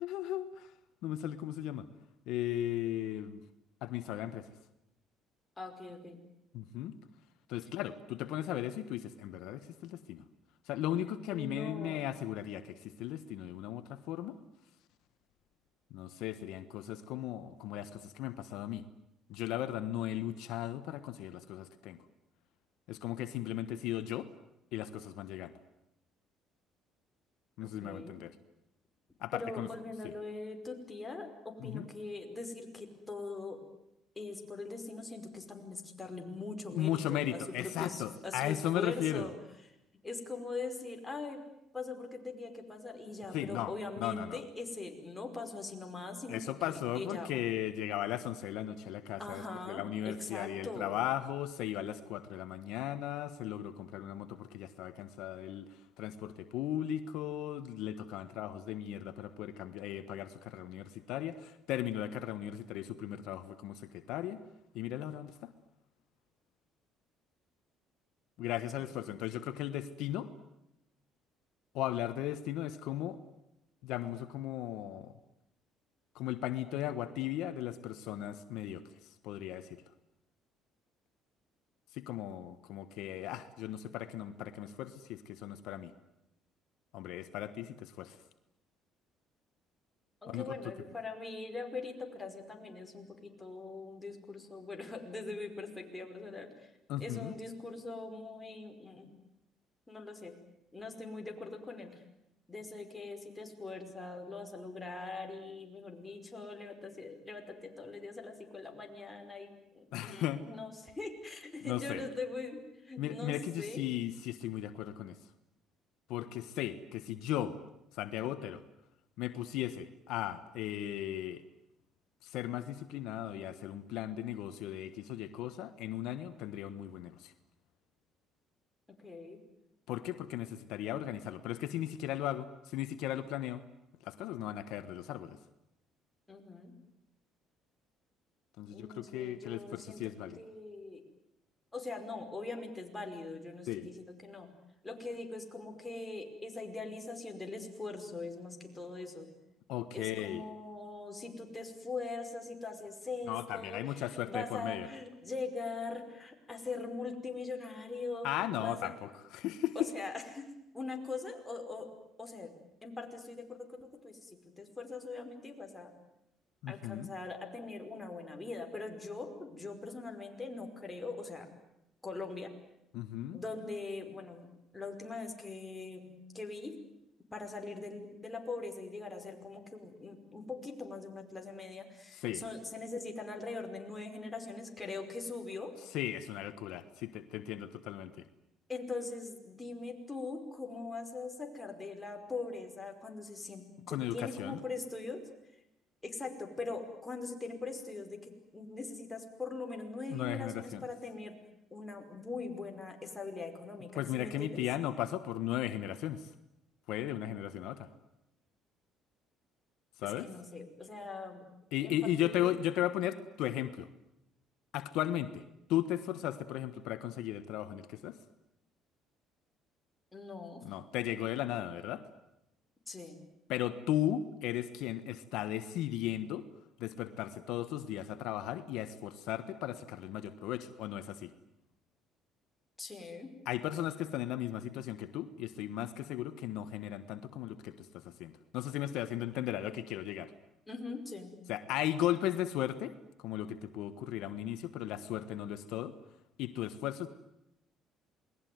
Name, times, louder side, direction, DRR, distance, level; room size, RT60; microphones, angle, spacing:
voice 1, 0.0-0.7 1.0-1.9 2.3-3.4 3.8-4.5 6.5-6.9 7.5-10.2 10.6-14.4 15.9-18.8 19.3-22.0 22.9-24.3 24.7-25.5 27.6-28.3 29.2-29.7 30.0-30.1 31.6-31.9 36.7-39.3 43.3-44.4 46.3-64.4 64.7-65.5 68.4-70.3 71.7-73.2 73.8-75.1 76.1-79.8 81.9-85.9 86.9-88.2 90.3-90.5 96.9-97.3 109.9-110.4 111.6-112.0 113.0-115.2 116.1-117.6 117.9-118.6 119.2-121.4 122.2-127.3 129.9-133.6 134.0-135.4 138.6-140.4 143.7-143.9 149.7-150.4 153.3-154.9 158.2-159.7 166.6-167.1 172.9-173.4 182.2-182.4 185.9-188.3 193.9-194.6 200.1-200.8 203.9-206.3 206.9-207.9 210.0-210.3 211.7-213.9 214.7-215.4 215.7-218.2 220.6-222.0 223.5-226.4 226.8-231.3 233.4-240.3 241.5-242.9 243.2-245.9 246.4-247.1, left 12 dB, 80° left, 10 dB, 1.4 m, -36 dB
voice 2, 5.6-6.2 11.3-12.0 27.6-28.2 29.3-33.6 34.2-39.4 40.0-41.4 41.7-46.4 46.7-47.3 49.2-51.0 68.8-68.9 90.2-96.7 97.0-99.1 99.9-100.4 100.7-102.0 102.5-113.8 128.9-129.4 136.3-136.7 138.7-140.0 140.4-141.0 141.7-144.5 144.8-149.3 149.9-154.0 154.3-158.9 159.8-161.9 162.2-162.5 162.8-165.9 166.7-171.5 172.0-172.5 173.3-174.5 174.7-176.8 177.3-185.7 188.7-195.2 196.0-201.4 201.7-204.6 210.2-211.4 211.8-212.0 212.2-212.6 220.1-220.6 222.9-223.2 232.8-233.3 240.7-241.3, left 3 dB, 15° left, 3 dB, 5.2 m, -42 dB
28.5 x 20.5 x 9.4 m, 0.85 s
cardioid pair, 115°, 0 cm